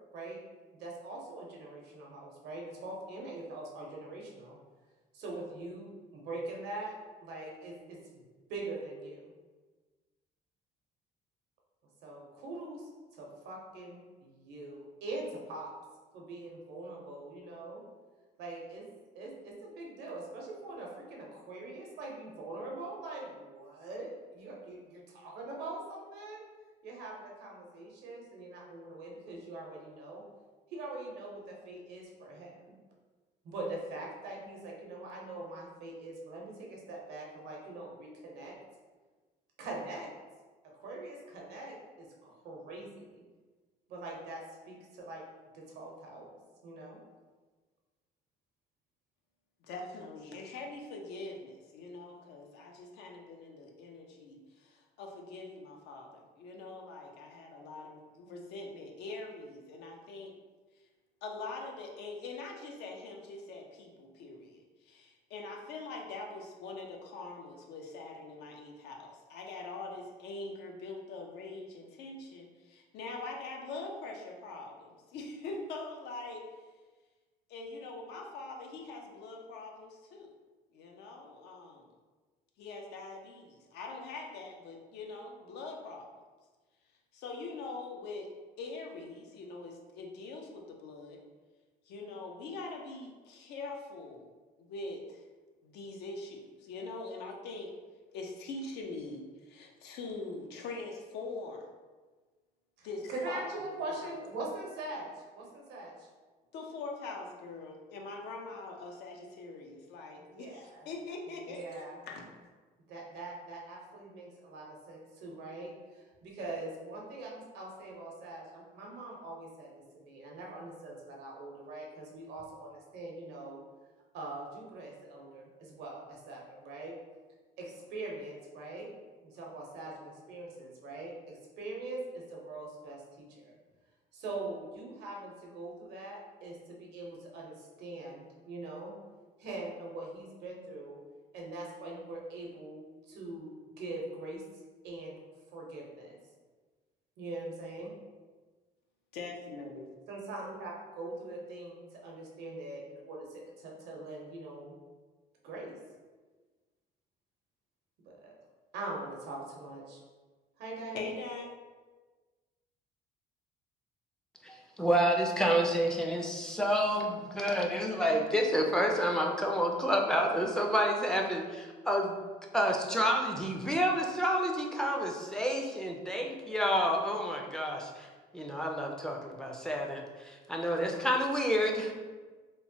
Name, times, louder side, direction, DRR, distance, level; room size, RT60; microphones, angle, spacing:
voice 1, 0.8-4.6 5.1-8.0 8.5-9.2 12.0-15.7 16.1-17.8 18.4-18.8 19.1-26.4 26.8-30.2 30.7-32.8 33.4-38.6 39.6-40.1 40.7-43.2 43.9-45.2 45.5-46.3 46.6-47.0 102.8-106.1 110.3-110.9 111.3-112.0 112.9-119.7 120.0-123.6 124.1-126.9 127.6-128.9 129.2-133.6 134.1-138.9 139.4-141.0 141.3-144.4 144.8-145.2 145.5-146.2 147.2-147.9 150.1-154.8 155.4-155.8 158.0-158.3 158.7-160.0 160.6-161.1, right 2 dB, 80° right, -1 dB, 0.7 m, -43 dB
voice 2, 49.6-60.3 61.2-76.4 77.5-80.3 80.7-81.9 82.6-86.1 87.1-88.3 88.6-91.2 91.9-94.3 94.6-95.3 95.6-97.7 98.1-101.7 102.8-104.1 106.5-111.6 112.1-112.2 149.1-149.9 160.9-161.5, left 3 dB, 80° left, 1 dB, 0.5 m, -43 dB
voice 3, 164.4-172.2 172.5-178.1 178.3-181.9, equal, 5° left, 0 dB, 0.3 m, -29 dB
3.0 x 2.1 x 2.7 m, 1.3 s
cardioid pair, 110°, 17 cm